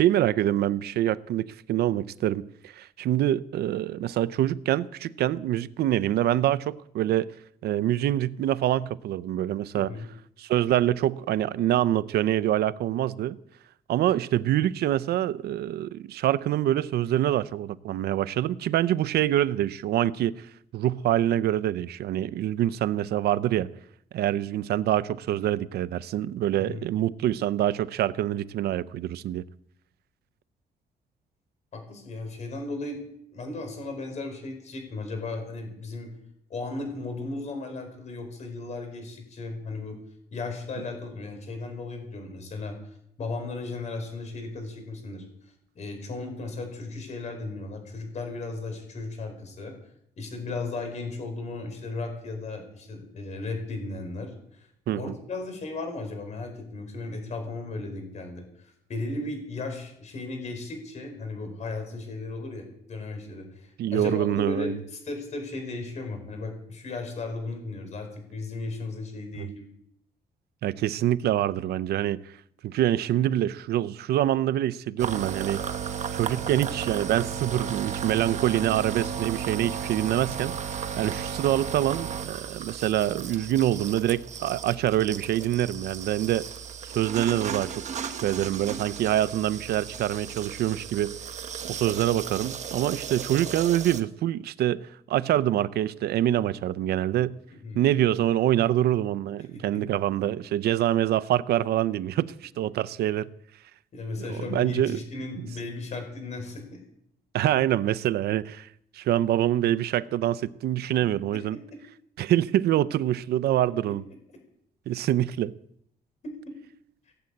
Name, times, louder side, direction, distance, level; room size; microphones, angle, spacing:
voice 1, 0.0-7.3 7.6-9.9 10.4-13.4 13.9-20.3 20.7-23.7 24.1-29.4 54.9-55.1 63.8-64.8 69.4-69.5 70.6-72.2 72.6-75.6 76.1-80.5 81.0-86.5 86.9-87.8 88.2-91.1 91.7-97.4 97.7-103.3 104.5-105.0 107.3-108.7 108.9-111.6 112.2-114.0 114.9-115.5, right 12 dB, 85° right, 0.6 m, -25 dB
voice 2, 9.7-10.1 26.6-26.9 31.7-33.0 33.3-36.1 36.5-40.0 40.3-45.2 45.7-49.7 50.2-69.7 97.6-97.8 99.5-100.0 103.9-106.8 111.0-111.1 111.5-111.8 113.9-114.0 116.2-116.6, left 3 dB, 45° left, 4.9 m, -36 dB
sound 1, 75.0-94.0, right 7 dB, 45° right, 1.1 m, -35 dB
18.5 x 7.9 x 8.5 m
cardioid pair, 150°, 16 cm